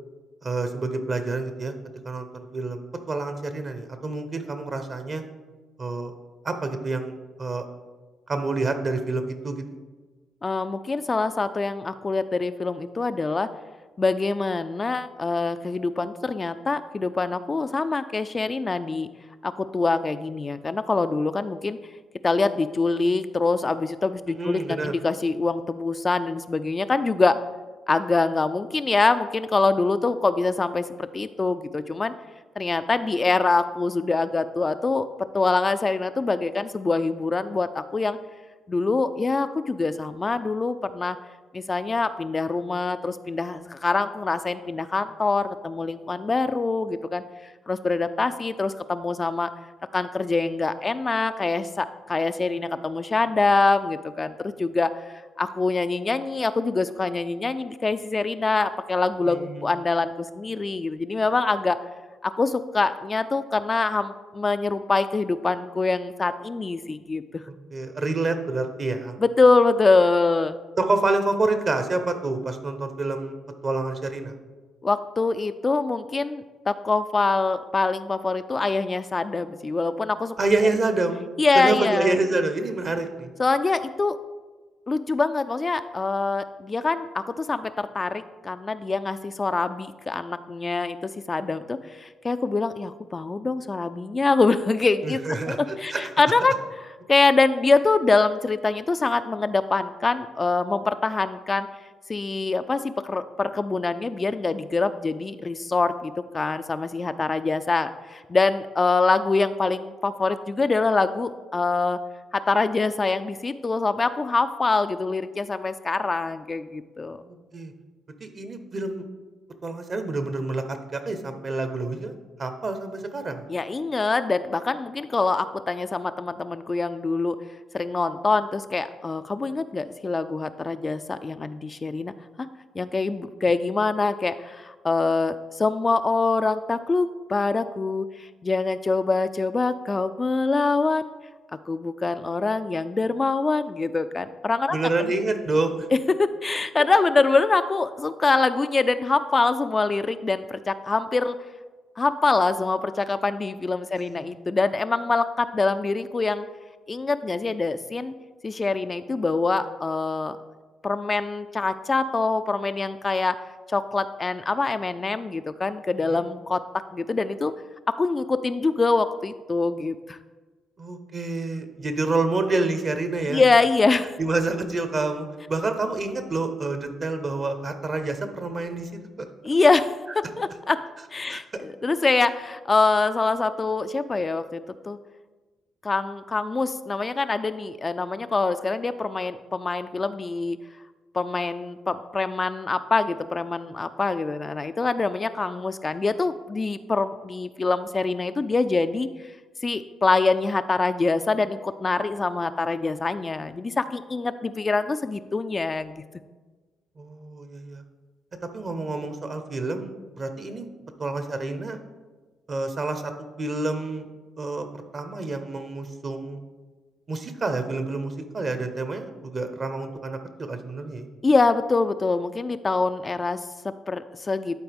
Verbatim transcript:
eee, sebagai pelajaran gitu ya ketika nonton film petualangan Sherina nih atau mungkin kamu ngerasanya, eee, apa gitu yang, eee, kamu lihat dari film itu gitu? Eee, mungkin salah satu yang aku lihat dari film itu adalah bagaimana, eee, kehidupan tuh ternyata kehidupan aku sama kayak Sherina di aku tua kayak gini ya. Karena kalau dulu kan mungkin kita lihat diculik, terus abis itu habis diculik Mhm, nanti bener. dikasih uang tebusan dan sebagainya kan juga agak nggak mungkin ya, mungkin kalau dulu tuh kok bisa sampai seperti itu gitu. Cuman ternyata di era aku sudah agak tua tuh petualangan Sherina tuh bagaikan sebuah hiburan buat aku yang dulu ya aku juga sama dulu pernah misalnya pindah rumah, terus pindah sekarang aku ngerasain pindah kantor, ketemu lingkungan baru gitu kan, terus beradaptasi, terus ketemu sama rekan kerja yang nggak enak kayak sa kayak Sherina ketemu Syadam gitu kan. Terus juga aku nyanyi-nyanyi, aku juga suka nyanyi-nyanyi kayak si Sherina, pakai lagu-lagu Mmm. andalanku sendiri gitu. Jadi memang agak aku sukanya tuh karena ham menyerupai kehidupanku yang saat ini sih gitu. Oke, relate berarti ya. Betul betul. Tokoh paling favorit, Kak, siapa tuh pas nonton film Petualangan Sherina? Waktu itu mungkin tokoh fal paling favorit itu ayahnya Sadam sih, walaupun aku suka Ayahnya Sadam? iya Kenapa iya. nih ayahnya Sadam? Ini menarik nih. Soalnya itu lucu banget, maksudnya, eee, dia kan aku tuh sampai tertarik karena dia ngasih Sorabi ke anaknya itu si Sadam tuh, kayak aku bilang, "Ih aku mau dong Sorabinya," aku bilang kayak gitu. Karena kan kayak dan dia tuh dalam ceritanya tuh sangat mengedepankan, eee, mempertahankan si apa, si peker perkebunannya biar nggak digarap jadi resort gitu kan sama si Hatta Rajasa. Dan, eee, lagu yang paling favorit juga adalah lagu, eee, Hatta Rajasa yang di situ sampai aku hafal gitu liriknya sampai sekarang, kayak gitu. Oke, berarti ini film Petualangan Sherina bener-bener melekat di Kakak ya sampai lagu-lagunya hafal sampai sekarang? Ya inget dan bahkan mungkin kalau aku tanya sama teman-temanku yang dulu sering nonton terus kayak, eee, "Kamu inget nggak sih lagu Hatta Rajasa yang ada di Sherina?" "Hah? Yang kayak b kayak gimana?" Kayak, eee, "Semua orang takluk padaku, jangan coba-coba kau melawan, aku bukan orang yang dermawan," gitu kan. Orang-orang akan Beneran inget dong? karena bener-bener aku suka lagunya dan hafal semua lirik dan percak hampir hafal lah semua percakapan di film Sherina itu dan emang melekat dalam diriku yang inget nggak sih ada scene si Sherina itu bawa, eee, permen Caca atau permen yang kayak coklat and apa, M&M gitu kan ke Mhm. dalam kotak gitu dan itu aku ngikutin juga waktu itu gitu. Oke, jadi role model nih Sherina ya, Iya iya. di masa kecil kamu. Bahkan kamu inget loh, eee, detail bahwa Hatta Rajasa pernah main di situ, Kak. Iya. Terus kayak, eee, salah satu siapa ya waktu itu tuh, Kang Kang Mus namanya kan ada nih, eee, namanya kalau sekarang dia permain pemain film di pemain pe preman apa gitu preman apa gitu. Nah nah itu kan namanya Kang Mus kan, dia tuh di per di film Sherina itu dia jadi si pelayannya Hatta Rajasa dan ikut nari sama Hatta Rajasanya. Jadi saking inget di pikiran tuh segitunya gitu. Oh, iya iya. Eh, tapi ngomong-ngomong soal film, berarti ini Petualangan Sherina, eee, salah satu film, eee, pertama yang mengusung musikal ya, film-film musikal ya, dan temanya juga ramah untuk anak kecil kan sebenarnya ya? Iya betul betul, mungkin di tahun era seper segit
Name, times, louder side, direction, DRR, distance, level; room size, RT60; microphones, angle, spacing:
voice 1, 0.4-1.7 2.0-5.2 5.8-6.1 6.4-7.1 7.4-7.6 8.3-9.6 24.3-25.0 59.2-59.7 67.7-69.1 70.8-73.4 73.6-74.3 80.4-81.2 81.5-83.3 95.0-96.0 117.1-117.7 118.2-119.1 119.6-122.1 122.4-123.4 144.7-145.9 153.9-154.3 166.1-166.2 170.8-173.4 174.2-179.3 181.3-181.4 207.0-207.8 208.5-210.7 211.0-211.8 212.5-214.1 214.4-214.7 214.9-216.4 217.1-221.1, right 3 dB, 45° right, 8 dB, 0.9 m, -28 dB
voice 2, 10.4-13.5 14.0-19.1 19.4-21.8 22.2-27.4 27.9-32.1 32.6-38.2 38.7-41.2 41.5-49.5 49.9-61.8 62.2-67.4 69.2-70.6 74.8-80.3 81.4-82.2 83.4-84.2 84.9-96.6 97.1-101.7 102.1-112.0 112.3-117.2 123.5-127.4 127.7-132.1 132.4-132.5 132.7-141.1 141.7-144.8 146.1-151.4 152.0-156.5 156.9-158.1 158.4-160.4 160.8-163.4 163.7-167.5 167.9-170.2 173.3-174.2 179.4-180.8 181.1-185.0 185.8-190.6 191.1-199.1 199.6-206.0 221.2-224.6, left 3 dB, 35° left, 10 dB, 0.3 m, -24 dB
11.5 x 4.2 x 3.5 m, 1.3 s
supercardioid pair, 50°, 0 cm